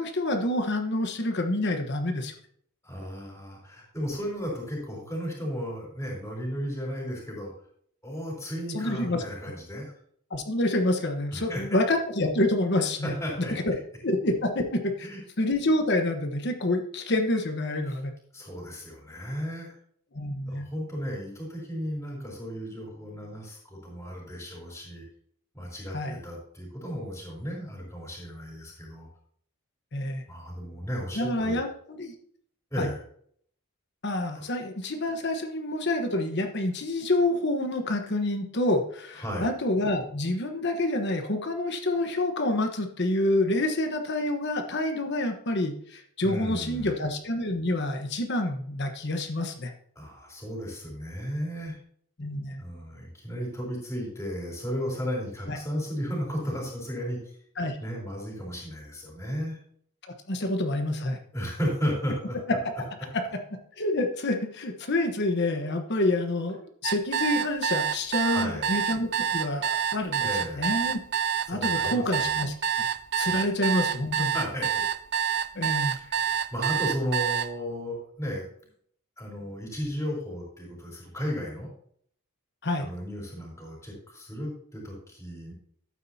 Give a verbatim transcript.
の人がどう反応してるか見ないとダメですよね。ああ、でもそういうのだと結構他の人もね、ノリノリじゃないですけど、「おお、ついにそんな人いか」みたいますからね。な感じで。あ、そんな人いますからね。そ分かってやってると思いますしね。だから、いわゆる釣り状態なんでね、結構危険ですよね、ああいうのはね。そうですよね。うんだ、ね。ほんとね、意図的になんかそういう情報を流すこともあるでしょうし、間違ってはい。たっていうことももちろんね、あるかもしれないですけど。ええ。まあ、でもね、おっしゃる通りだからやっぱりはい。ええ。ああ、さい一番最初に申し上げた通り、やっぱり一時情報の確認と、はい。あとは自分だけじゃない、他の人の評価を待つっていう冷静な対応が態度がやっぱり情う報の真偽を確ん。かめるには一番な気がしますね。ああ、そうですね。うんね。うん、いきなり飛びついて、それをさらに拡はい。散するようなことはさすがにはい。ね、まずいかもしんないですよね。拡散したこともあります、はい。ついついついね、やっぱりあの、脊髄反射しちゃうはい。ネタの時はあるんですよええ。ね。後でそう、あり後悔します。ますね。釣られちゃいます、ほんとに。はい。ええ。ま、あとその、ね、あの、一時情報っていうことですけど、海外のはい。あの、ニュースなんかをチェックするって時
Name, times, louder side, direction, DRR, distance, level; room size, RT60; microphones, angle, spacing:
voice 1, 0.0-2.3 8.7-9.2 10.3-13.1 13.5-13.7 14.0-15.1 15.4-18.1 20.1-20.7 25.9-26.2 29.9-30.2 31.1-32.1 32.8-32.9 34.0-49.7 52.2-52.6 55.5-55.6 57.6-57.8 60.3-61.2 63.3-63.4 63.8-70.3 70.6-71.0 71.5-72.9 73.2-74.3 75.5-76.0 82.6-82.9, left 1 dB, 50° left, 5 dB, 1.1 m, -27 dB
voice 2, 2.8-7.5 8.0-9.9 11.3-11.8 13.0-13.8 15.0-15.2 17.9-18.0 18.3-19.8 20.5-25.0 25.5-29.1 30.2-31.6 32.7-33.0 39.2-39.5 46.2-46.9 50.0-51.8 52.6-57.3 57.8-59.6 61.3-62.4 68.2-68.7 70.2-70.7 71.5-72.4 73.3-73.5 74.3-74.8 75.9-78.4 79.2-81.7 82.8-85.5, equal, 15° left, -2 dB, 3.9 m, -34 dB
sound 1, 66.8-77.5, right 8 dB, 50° right, 0.5 m, -27 dB
12.0 x 8.9 x 2.8 m, 0.62 s
head